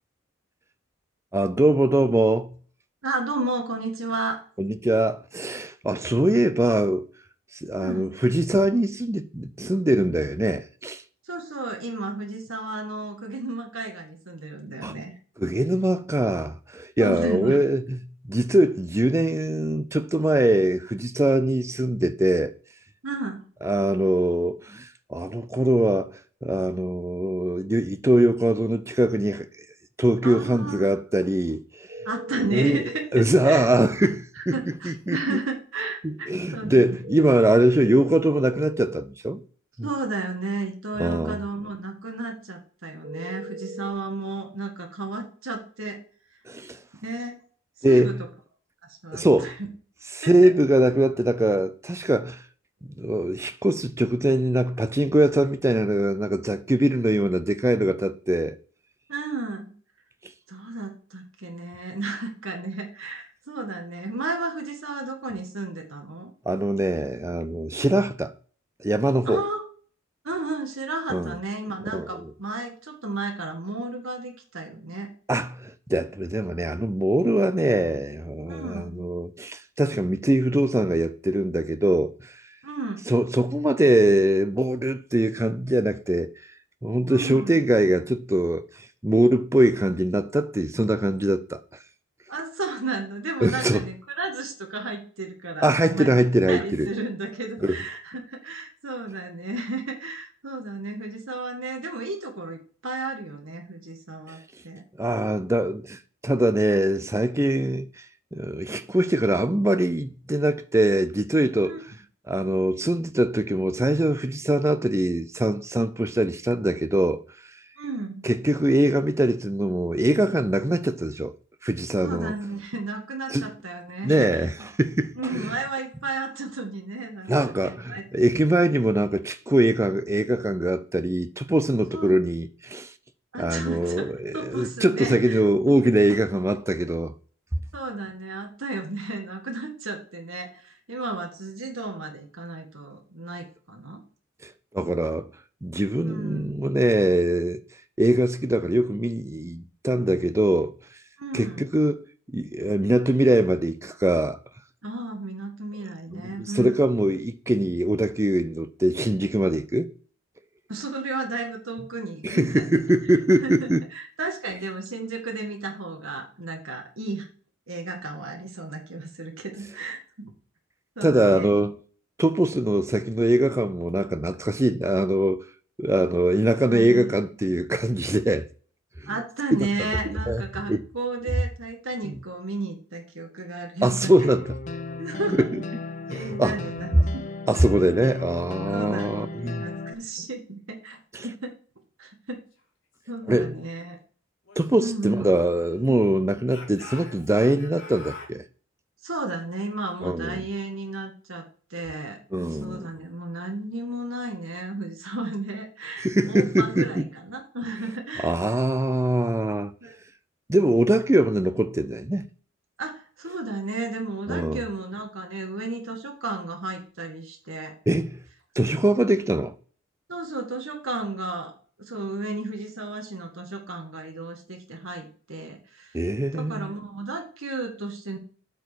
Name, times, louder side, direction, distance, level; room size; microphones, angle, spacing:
voice 1, 1.3-2.5 4.6-7.1 7.5-11.0 14.8-14.9 15.4-22.5 23.6-29.5 30.0-31.9 32.5-32.8 33.1-34.6 34.8-35.4 36.0-39.4 39.8-39.9 41.0-41.4 46.5-46.8 47.8-48.2 49.1-49.5 50.1-52.4 53.0-58.6 66.5-68.3 68.8-69.4 71.1-71.3 71.9-72.3 75.3-82.3 83.1-86.3 86.8-88.6 89.0-91.6 93.4-93.8 95.6-96.9 97.6-97.7 105.0-108.0 108.3-111.8 112.3-117.2 118.2-121.3 121.6-122.3 123.3-123.5 124.0-124.5 124.8-125.5 127.3-132.9 133.4-137.1 144.4-145.3 145.6-147.6 148.0-150.7 151.3-152.0 152.3-154.4 156.1-159.9 162.2-163.8 171.0-171.8 172.2-175.4 175.8-178.4 179.5-179.9 180.3-180.4 180.7-180.8 182.0-182.2 183.8-184.5 185.4-185.6 186.1-186.5 187.5-189.6 191.1-191.3 193.3-193.5 194.6-198.4 200.0-200.4 202.3-202.9 206.0-207.1 208.2-209.7 210.5-212.3 214.3-214.6 217.9-218.2 218.6-219.5 225.9-226.7, right 1 dB, 15° right, 0.5 m, -22 dB
voice 2, 3.0-4.4 7.8-8.1 11.3-15.1 17.0-17.6 23.0-23.4 30.2-30.9 32.1-33.7 34.0-34.1 34.4-37.0 39.8-46.0 47.0-47.4 47.9-48.1 49.0-49.5 50.2-50.5 59.1-59.7 60.5-66.3 69.2-69.6 70.2-75.1 78.5-79.0 82.6-83.0 87.1-87.6 92.3-96.1 96.5-104.4 104.6-104.8 111.6-111.8 117.8-118.2 122.0-124.4 125.2-128.0 131.9-132.2 133.3-135.4 137.7-144.0 146.0-146.5 151.2-151.6 154.8-156.7 160.7-162.7 163.4-167.3 167.7-170.3 171.0-171.5 176.7-177.3 179.1-184.1 185.0-185.4 186.1-187.2 188.7-191.5 192.0-192.4 193.1-194.0 194.8-195.3 195.9-196.0 199.0-208.6 209.8-210.0 212.8-217.7 220.1-221.5 221.8-225.9 226.3-228.2, right 3 dB, 85° right, 1.9 m, -33 dB
sound 1, 31.9-33.0 37.0-39.0 43.0-43.9, right 2 dB, 35° right, 1.0 m, -38 dB
sound 2, 184.2-189.9, left 3 dB, 35° left, 0.5 m, -35 dB
Speech / Shout, 194.5-196.0 196.4-198.3, left 3 dB, 70° left, 3.0 m, -44 dB
8.3 x 4.7 x 6.2 m
head